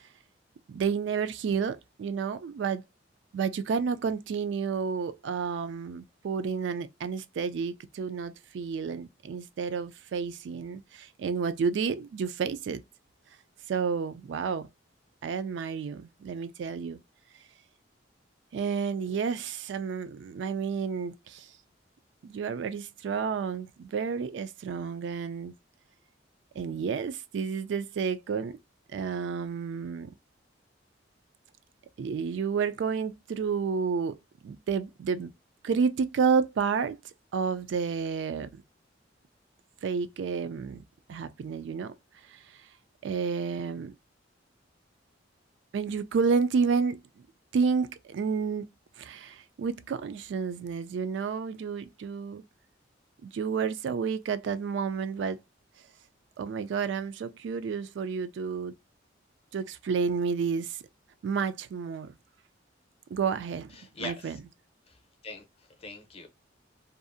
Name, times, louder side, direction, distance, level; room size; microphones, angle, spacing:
voice 1, 0.7-2.8 3.3-12.8 13.7-14.7 15.2-17.0 18.5-21.5 22.2-25.5 26.6-28.6 28.9-30.1 32.0-34.2 34.4-35.3 35.6-37.0 37.3-38.6 39.8-40.8 41.1-41.9 42.3-42.4 43.0-43.9 45.7-47.0 47.5-48.7 49.0-52.4 53.2-55.4 56.4-58.7 59.5-60.8 61.2-62.1 63.1-63.7 64.0-64.4, right 5 dB, 70° right, 0.3 m, -30 dB
voice 2, 63.7-64.4 64.9-66.3, left 3 dB, 30° left, 0.6 m, -43 dB
2.6 x 2.4 x 2.5 m
head